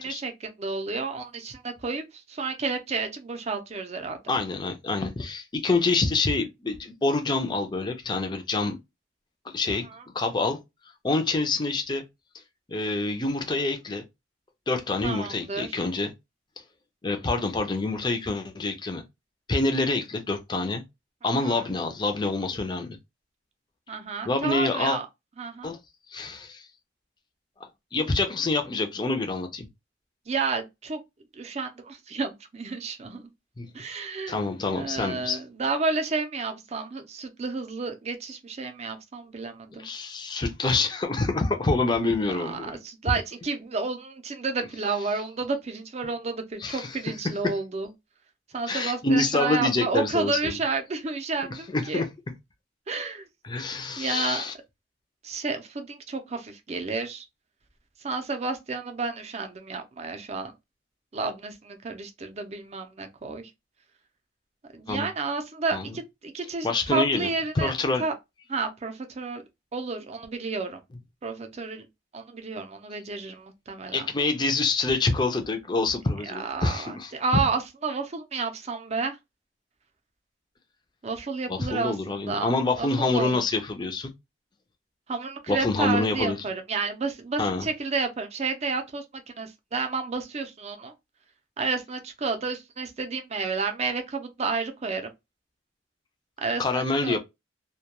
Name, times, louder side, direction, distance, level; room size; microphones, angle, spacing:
voice 1, 0.0-4.3 9.9-10.0 15.0-15.8 21.2-21.6 23.9-25.1 25.4-25.7 30.3-31.0 31.3-33.3 33.7-39.9 42.2-47.9 48.5-52.1 52.9-53.3 54.0-54.5 55.2-57.2 58.0-60.5 61.1-63.5 64.7-67.7 68.0-68.1 68.5-69.4 69.7-70.8 71.2-71.8 72.1-74.1 76.3-79.2 81.0-81.9 82.2-83.4 85.1-90.9 91.6-95.1 96.4-97.2, right 4 dB, 35° right, 0.5 m, -31 dB
voice 2, 4.3-8.8 9.5-9.9 10.1-10.6 11.0-12.0 12.7-14.0 14.7-16.1 17.0-19.0 19.5-20.8 21.2-23.0 24.3-25.0 25.6-25.8 26.1-26.6 27.9-29.7 33.6-33.7 34.3-35.4 39.8-42.8 46.6-47.0 47.2-47.5 48.7-50.6 51.7-52.1 53.4-54.5 64.9-65.1 65.7-66.0 66.6-67.3 67.6-68.0 73.9-77.4 81.5-84.1 85.5-86.4 87.4-87.7 96.6-97.2, left 3 dB, 25° left, 0.4 m, -26 dB
2.2 x 2.2 x 2.9 m
head